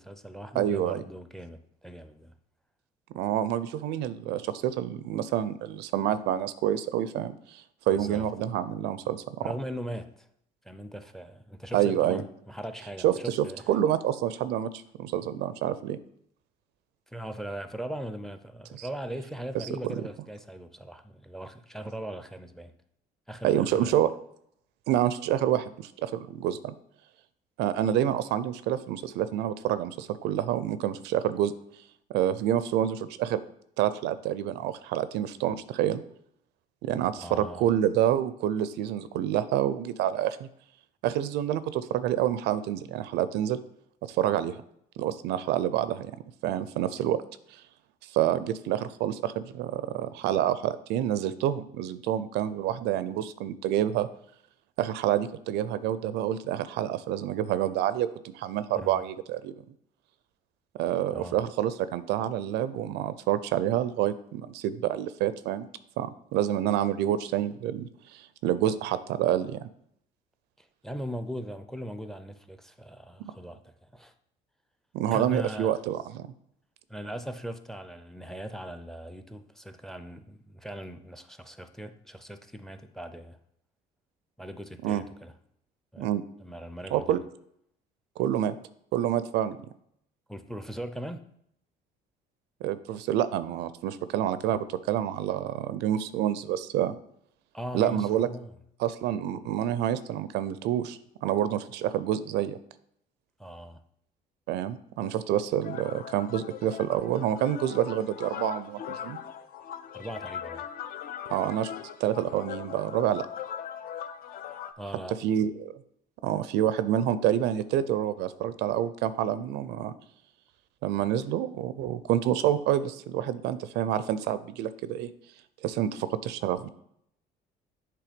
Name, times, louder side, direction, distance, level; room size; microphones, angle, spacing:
voice 1, 0.0-2.3 7.9-8.3 9.4-10.3 10.6-13.6 17.1-22.7 23.3-24.0 37.2-37.7 58.7-59.0 61.1-61.4 70.6-74.1 75.1-75.7 76.9-83.4 84.4-85.3 85.9-86.1 86.4-87.2 90.3-91.2 97.5-98.6 103.4-103.8 109.9-110.7 114.8-115.2, right 1 dB, ahead, 0.5 m, -39 dB
voice 2, 0.5-1.0 3.1-9.5 11.7-12.2 13.0-16.0 18.7-18.9 19.5-19.7 23.4-24.1 24.9-26.7 27.6-31.5 32.1-33.4 33.8-36.0 36.8-40.5 41.0-43.6 44.1-44.6 45.0-46.1 46.4-47.2 48.1-54.1 54.8-58.1 58.3-59.5 60.8-65.7 66.0-69.6 73.2-73.3 74.9-76.3 84.8-85.0 86.0-86.2 86.9-87.2 88.2-88.6 88.9-89.6 92.6-96.9 97.7-98.3 98.8-102.6 104.5-109.2 111.3-111.7 112.0-113.3 115.2-115.7 116.2-119.9 120.8-125.1 125.6-126.7, right 11 dB, 85° right, 0.5 m, -28 dB
sound 1, 105.6-114.7, left 9 dB, 60° left, 0.6 m, -40 dB
7.6 x 3.5 x 5.1 m
cardioid pair, 110°, 17 cm